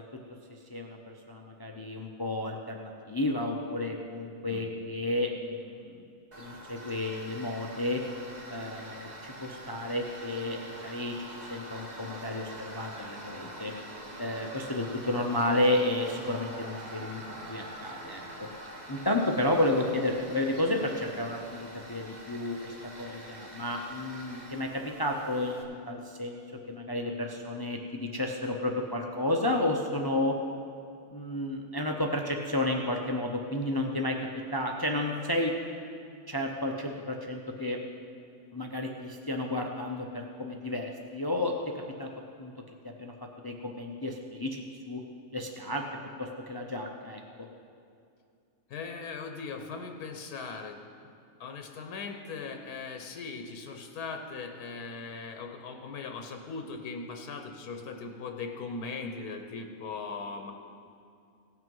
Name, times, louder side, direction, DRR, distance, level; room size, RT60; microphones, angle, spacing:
voice 1, 0.7-5.9 6.4-8.0 8.5-13.7 14.2-18.5 18.9-26.4 26.7-30.4 31.1-35.5 36.3-37.8 38.5-42.1 42.4-42.5 42.8-45.0 45.3-45.8 46.2-47.2, left 1 dB, 35° left, 2 dB, 0.3 m, -32 dB
Tools, 6.3-25.6, right 1 dB, 30° right, 1.2 m, -45 dB
voice 2, 48.7-50.8 51.4-60.5, left 4 dB, 90° left, 5 dB, 1.4 m, -39 dB
17.0 x 6.1 x 5.4 m, 2.5 s
omnidirectional pair, 1.6 m